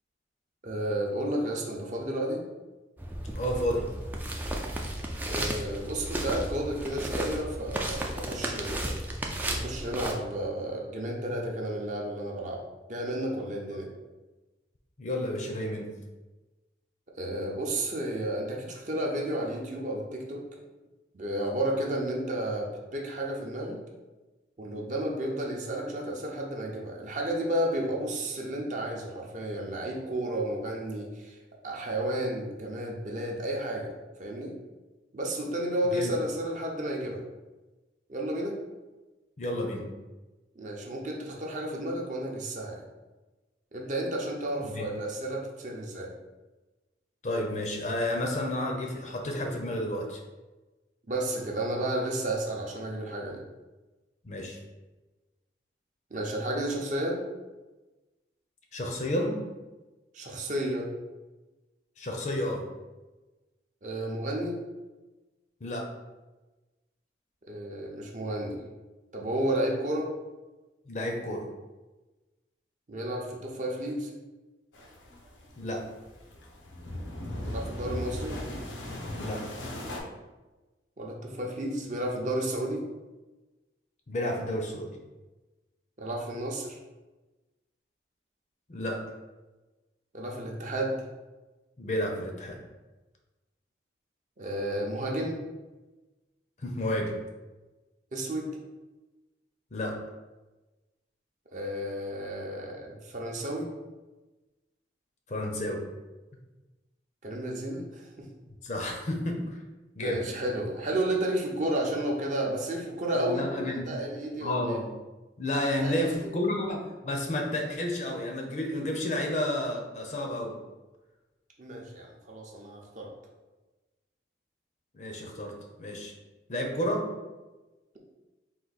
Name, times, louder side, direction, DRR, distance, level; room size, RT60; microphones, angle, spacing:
voice 1, 0.6-2.4 5.2-9.0 9.5-12.6 12.9-13.9 17.2-20.4 21.1-23.8 24.6-31.4 31.6-33.9 34.2-34.5 35.1-37.2 38.1-38.6 40.6-42.8 43.7-46.1 51.1-53.4 56.1-57.2 60.1-60.9 63.8-64.6 67.5-68.6 69.1-70.1 72.9-74.1 77.4-78.3 81.0-82.8 86.0-86.8 90.1-91.1 94.4-95.4 98.1-98.5 101.5-103.7 107.2-108.3 110.0-114.8 115.8-116.3 121.6-123.1, right 1 dB, 40° right, -1 dB, 0.7 m, -32 dB
sound 1, 3.0-10.1, right 1 dB, 10° right, 0.3 m, -34 dB
voice 2, 3.3-3.9 15.0-15.9 35.8-36.1 39.4-39.8 44.6-44.8 47.2-50.2 54.2-54.6 58.7-59.4 62.0-62.6 65.6-65.9 70.9-71.5 75.6-75.8 79.2-79.4 84.1-84.9 88.7-89.0 91.8-92.6 96.6-97.1 99.7-100.0 105.3-105.8 108.6-109.6 110.0-110.3 113.1-113.9 114.4-114.9 115.4-120.6 124.9-125.5 125.8-126.1 126.5-127.1, left 1 dB, 40° left, 1 dB, 0.6 m, -31 dB
sound 2, 74.7-80.0, left 1 dB, 90° left, 0.8 m, -38 dB
3.8 x 2.6 x 4.0 m, 1.2 s
head